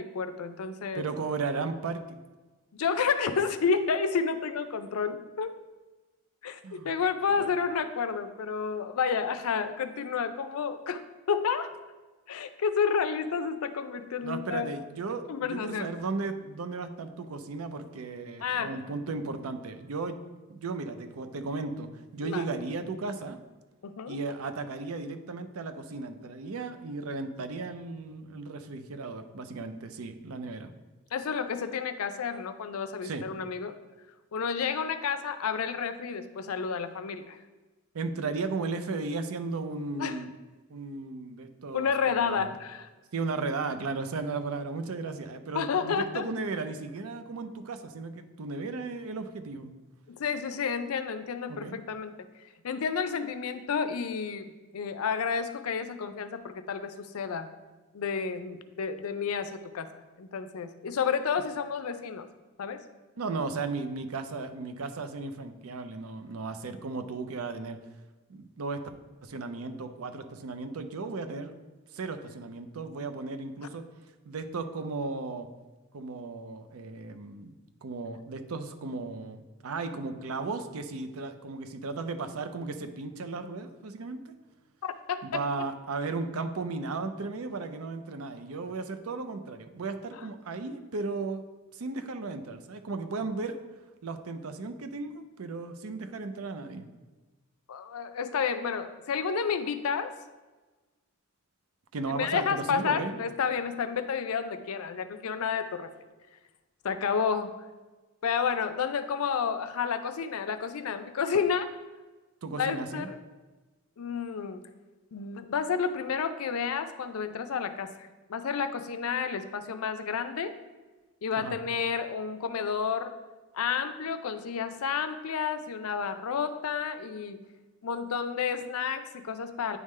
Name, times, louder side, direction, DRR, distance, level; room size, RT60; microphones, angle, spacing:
voice 1, 0.0-1.1 2.7-5.6 6.4-11.7 12.3-14.7 15.3-15.9 18.4-18.7 22.2-22.4 23.8-24.2 31.1-33.8 34.3-37.4 40.0-40.2 41.7-42.9 45.5-46.3 50.1-52.1 52.6-57.5 57.9-59.9 60.2-62.3 62.6-62.8 84.8-85.5 97.7-100.1 102.1-105.9 106.8-107.5 108.2-111.7 112.5-113.2 114.0-114.6 115.1-120.5 121.2-123.1 123.5-127.4 127.8-129.8, left 6 dB, 90° left, 11 dB, 0.5 m, -30 dB
voice 2, 0.9-2.2 6.6-6.9 7.4-7.5 14.2-20.2 20.5-23.4 24.1-30.7 33.0-33.3 37.9-40.3 40.7-42.5 43.1-49.7 51.5-51.8 63.2-67.8 68.3-68.8 69.2-71.5 71.9-73.8 74.3-75.5 75.9-77.5 77.8-84.2 85.2-91.4 91.7-93.6 94.0-96.9 101.9-103.2 112.4-113.1 121.4-121.6, right 3 dB, 90° right, 9 dB, 0.6 m, -35 dB
9.2 x 3.6 x 3.2 m, 1.2 s
head